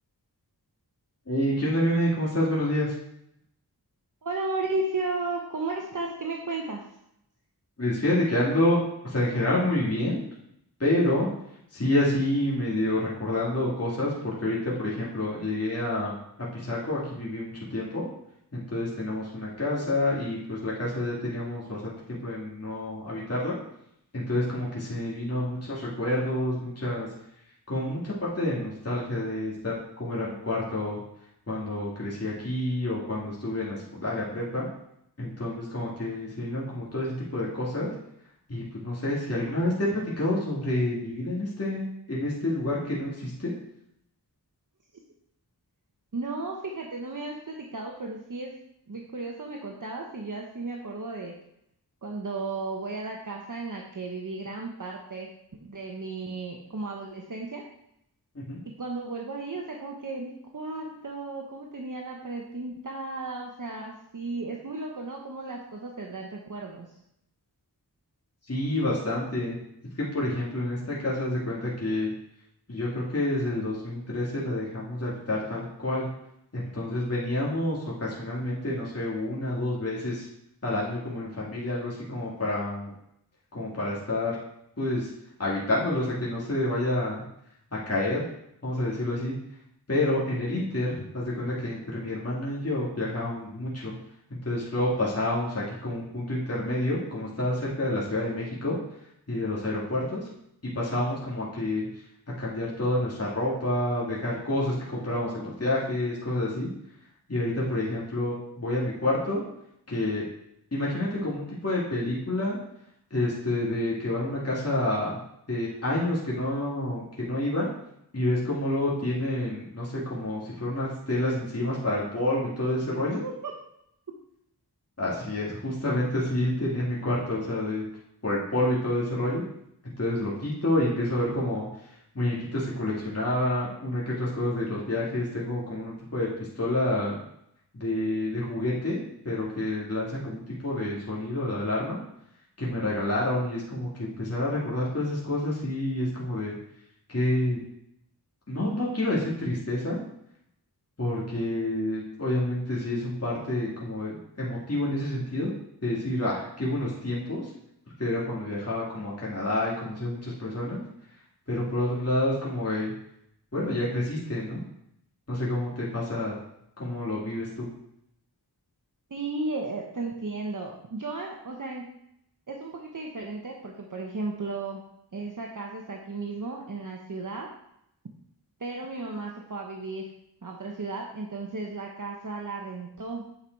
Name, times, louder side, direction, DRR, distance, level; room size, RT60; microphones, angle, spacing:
voice 1, 1.3-2.9 7.8-10.2 10.8-11.3 11.7-16.1 16.5-18.1 18.5-23.6 24.1-27.1 27.7-31.0 31.5-34.7 35.2-37.9 38.5-43.5 58.3-58.6 68.5-69.6 70.0-72.1 72.7-76.1 76.5-80.3 80.6-82.9 83.5-84.3 84.8-85.1 85.4-87.2 87.7-88.3 88.6-89.3 89.9-93.9 94.3-98.8 99.3-100.2 100.7-101.9 102.4-106.7 107.3-109.4 109.9-110.2 110.7-112.6 113.1-115.2 115.5-117.7 118.1-123.2 125.0-127.8 128.2-129.4 129.8-137.2 137.7-139.0 139.2-142.0 142.6-146.5 147.1-147.6 148.5-150.0 151.0-155.5 155.8-157.5 158.0-160.8 161.5-162.9 163.5-164.6 165.3-166.3 166.8-167.7, left 1 dB, 35° left, -6 dB, 2.4 m, -28 dB
voice 2, 4.2-6.8 46.1-48.5 48.9-51.3 52.0-55.3 55.6-57.6 58.8-66.9 123.2-123.5 169.1-171.8 172.5-174.8 175.1-177.5 178.6-180.1 180.4-183.3, right 3 dB, 50° right, 0 dB, 1.1 m, -34 dB
9.3 x 5.5 x 4.6 m, 0.76 s
wide cardioid pair, 50°, 40 cm